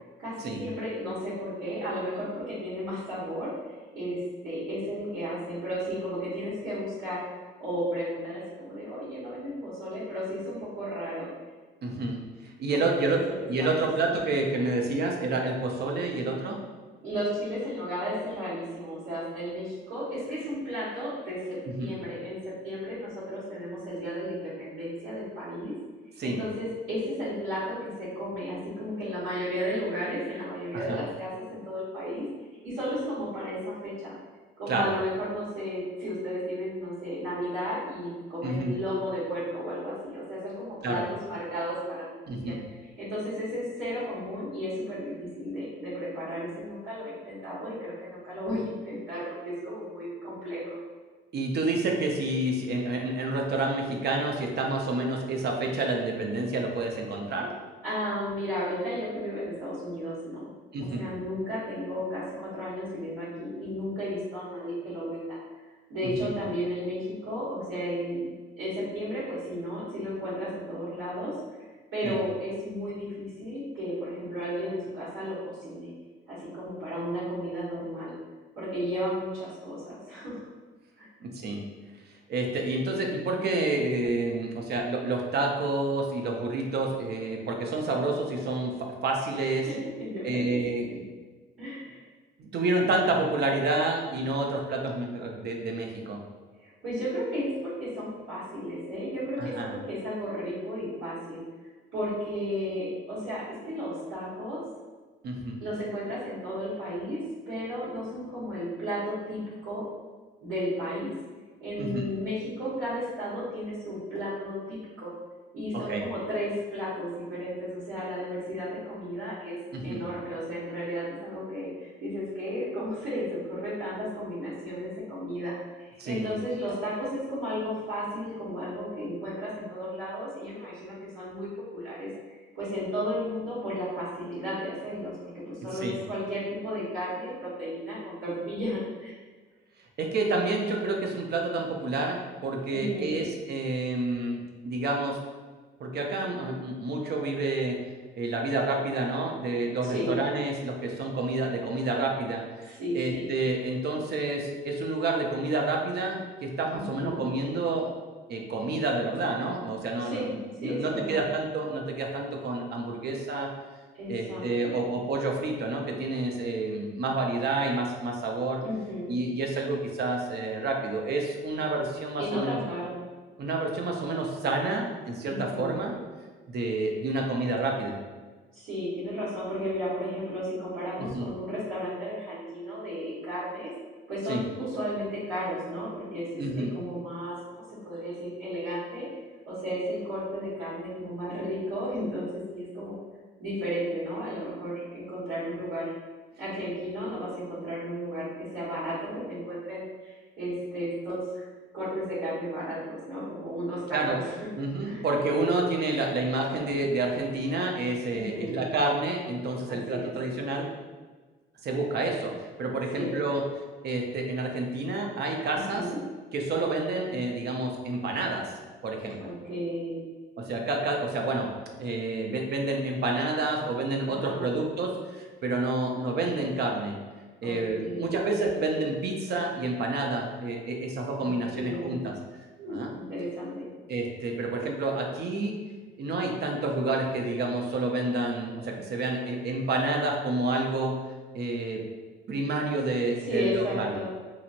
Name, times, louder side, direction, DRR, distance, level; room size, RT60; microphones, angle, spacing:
voice 1, 0.2-3.5 3.9-7.2 7.6-11.3 12.7-13.9 17.0-22.4 22.6-25.7 26.2-32.2 32.6-34.1 34.6-42.5 43.0-50.8 57.8-60.5 60.8-65.4 65.9-68.2 68.6-71.3 71.9-75.9 76.3-78.1 78.5-80.4 81.0-81.1 89.4-89.7 90.0-90.4 90.8-91.0 91.6-92.0 92.8-92.9 96.6-101.4 101.9-104.6 105.6-107.2 107.5-109.8 110.4-111.1 111.6-115.1 115.5-119.6 119.8-139.2 142.7-143.2 149.8-150.1 152.8-153.3 156.7-157.2 160.1-160.2 160.6-161.2 164.0-164.8 168.6-169.1 172.2-173.0 175.2-175.7 178.5-183.7 184.1-187.3 187.8-193.0 193.4-195.9 196.4-201.5 201.7-204.3 204.8-205.0 208.1-208.6 209.7-210.1 212.9-213.1 215.5-216.0 219.2-220.0 224.1-224.5 227.4-228.2 231.2-232.0 232.6-233.7 243.2-244.1, equal, 90° right, -13 dB, 1.3 m, -34 dB
voice 2, 11.8-13.2 13.5-16.6 21.7-21.9 26.2-26.4 30.7-31.0 34.7-34.9 38.4-38.7 40.8-41.0 42.3-42.6 51.3-57.5 60.7-61.0 66.0-66.4 72.0-72.2 81.2-81.6 82.3-89.7 90.2-91.0 92.4-96.2 99.4-99.7 105.2-105.6 111.8-112.1 115.7-116.0 119.7-120.0 126.0-126.3 135.8-136.0 140.0-145.2 145.8-147.8 148.1-157.9 158.3-163.5 164.1-168.6 169.1-172.6 173.4-175.9 176.5-177.9 181.0-181.3 184.3-184.4 186.4-186.7 203.9-204.2 204.6-210.7 211.6-213.4 213.8-215.9 216.3-218.5 218.8-219.3 220.4-221.5 221.8-227.0 227.4-232.1 232.7-232.9 233.9-235.6 236.0-241.0 241.3-241.8 242.3-243.9, right 2 dB, 55° right, 1 dB, 0.6 m, -29 dB
2.9 x 2.9 x 2.5 m, 1.3 s
cardioid pair, 90°, 20 cm